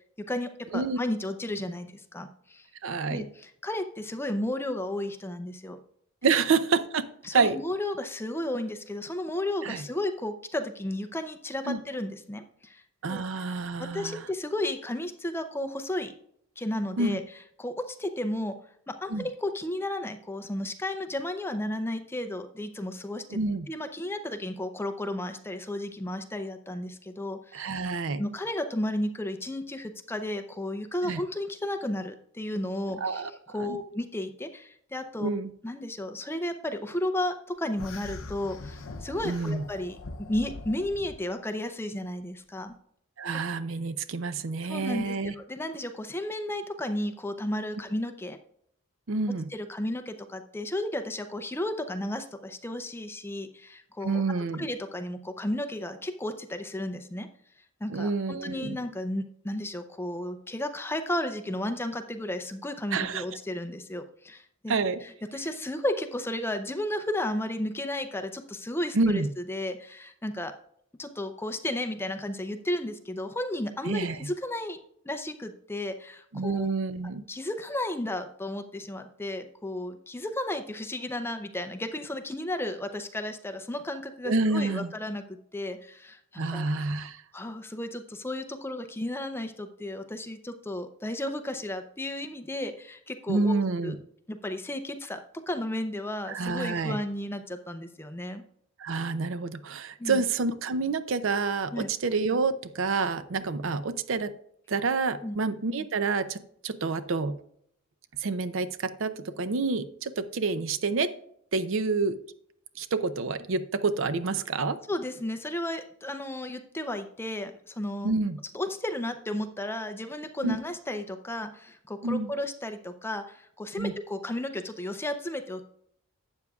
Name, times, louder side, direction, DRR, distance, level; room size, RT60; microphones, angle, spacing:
voice 1, 0.2-2.7 3.1-5.8 6.2-6.4 7.2-12.8 13.1-13.2 13.8-16.1 16.6-17.2 17.6-18.6 18.9-23.4 23.7-27.8 28.2-33.2 33.5-35.3 35.6-42.7 44.7-48.4 49.5-54.2 54.6-57.3 57.8-64.7 65.0-70.5 71.0-74.8 75.0-76.7 77.3-86.7 87.3-93.6 93.8-94.0 94.3-98.4 100.0-100.2 101.7-101.9 105.2-105.4 114.9-118.1 118.5-125.6, left 1 dB, 10° left, 7 dB, 0.5 m, -33 dB
voice 2, 2.8-3.2 6.2-7.1 7.3-7.6 9.6-9.8 11.7-11.8 13.0-14.2 17.0-17.2 19.1-19.3 23.3-23.7 27.5-28.2 31.0-31.2 33.0-33.3 33.6-33.8 35.2-35.5 39.2-39.6 43.2-45.3 49.1-49.5 54.0-54.7 57.9-58.8 62.9-63.2 64.7-65.0 68.9-69.3 73.9-74.3 76.3-77.2 84.2-84.9 86.4-87.2 93.3-94.0 96.3-97.0 98.8-104.3 104.7-106.4 106.6-107.4 108.2-111.1 111.5-112.2 112.8-114.8 118.0-118.4 120.4-120.6 122.0-122.3 123.8-123.9, right 4 dB, 60° right, 13 dB, 0.5 m, -28 dB
sound 1, 37.8-41.2, left 2 dB, 65° left, 0.6 m, -42 dB
12.0 x 8.0 x 2.4 m, 0.68 s
head